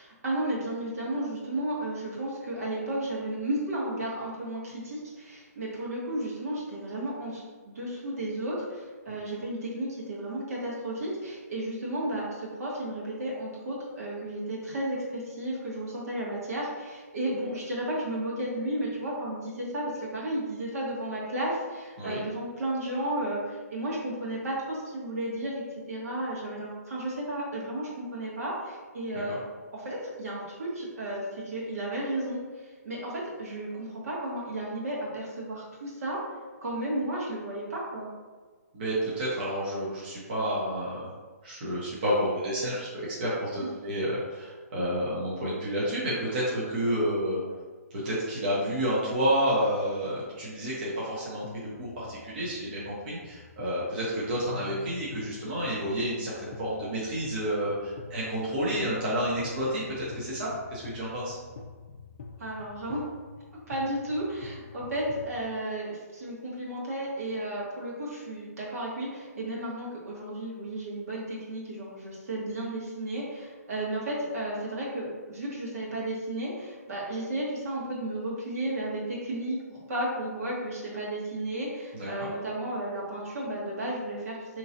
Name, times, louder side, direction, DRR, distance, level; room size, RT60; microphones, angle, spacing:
voice 1, 0.0-29.3 29.7-36.2 36.6-38.1 62.4-63.0 63.7-84.6, right 1 dB, 65° right, -5 dB, 1.4 m, -33 dB
voice 2, 38.7-41.1 41.4-47.4 47.9-61.4 81.9-82.3, equal, 35° right, -8 dB, 0.8 m, -30 dB
sound 1, 51.4-65.4, left 5 dB, 55° left, 0.4 m, -46 dB
3.8 x 3.0 x 2.7 m, 1.4 s
hypercardioid pair, 165°, 9 cm